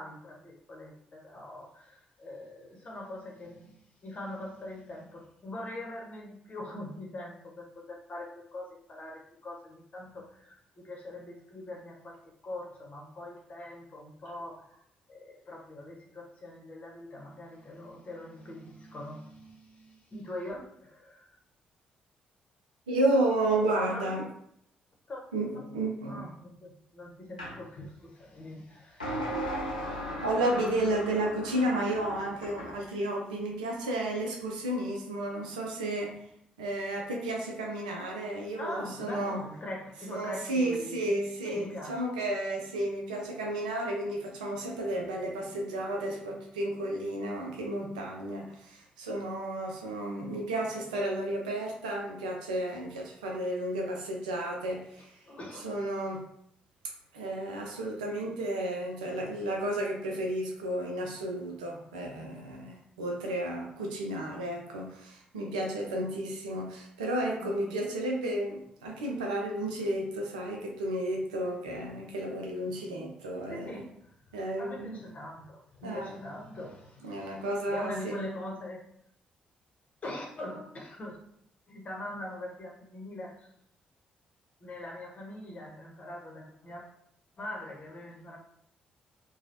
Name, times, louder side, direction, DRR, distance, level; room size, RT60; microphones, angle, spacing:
voice 1, 0.0-12.2 12.4-14.7 15.1-21.3 23.9-24.1 25.1-25.2 25.5-25.7 26.1-29.5 38.6-42.0 55.0-55.7 67.4-67.7 73.5-74.2 74.6-78.8 80.0-81.2 81.7-83.5 84.6-86.8 87.4-88.4, left 1 dB, 35° left, -1 dB, 0.9 m, -42 dB
voice 2, 22.9-24.2 25.3-26.3 30.2-36.2 36.6-39.4 40.1-55.1 55.6-56.2 57.1-73.8 74.3-75.0 75.8-76.2 77.0-78.2, right 1 dB, 75° right, 0 dB, 0.5 m, -32 dB
sound 1, 27.4-27.6 29.0-32.8, equal, 85° left, 0.5 m, -37 dB
3.0 x 2.3 x 2.6 m, 0.70 s
figure-of-eight pair, 40°, 4 cm